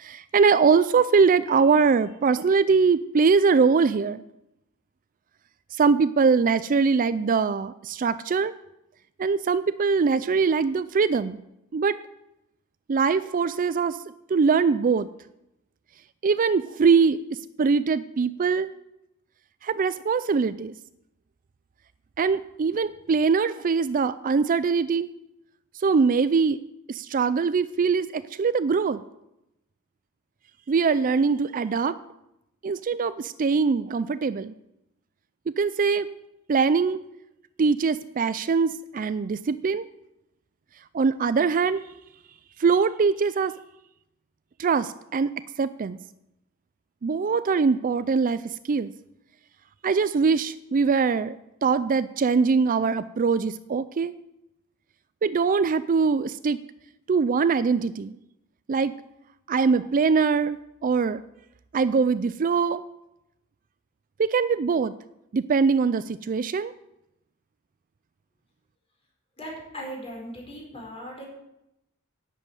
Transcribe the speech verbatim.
And I also feel that our personality plays a role here. Some people naturally like the structure, and some people naturally like the freedom. But life forces us to learn both. Even free spirited people have responsibilities, and even plainer face the uncertainty. So maybe struggle we feel is actually the growth. We are learning to adapt instead of staying comfortable. You can say planning teaches patience and discipline. On other hand, flow teaches us trust and acceptance. Both are important life skills. I just wish we were taught that changing our approach is okay. We don't have to stick to one identity. Like, I am a planner or I go with the flow. We can be both depending on the situation. That identity part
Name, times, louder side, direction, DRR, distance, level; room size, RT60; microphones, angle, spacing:
voice 1, 0.0-4.2 5.7-8.5 9.2-11.4 11.7-12.0 12.9-14.0 14.3-15.1 16.2-18.7 19.6-20.7 22.2-25.1 25.8-26.6 26.9-29.0 30.7-32.0 32.6-34.5 35.5-36.2 36.5-37.0 37.6-39.9 40.9-41.8 42.6-43.5 44.6-45.3 45.6-46.0 47.0-48.4 48.7-48.9 49.8-51.4 51.6-54.1 55.2-56.6 57.1-58.1 58.7-58.9 59.5-60.6 60.8-61.2 61.7-62.8 64.2-64.9 65.3-66.7, right 5 dB, 40° right, 15 dB, 0.4 m, -22 dB
voice 2, 69.4-71.2, equal, 30° left, -1 dB, 4.7 m, -38 dB
11.0 x 7.7 x 9.1 m, 0.87 s
head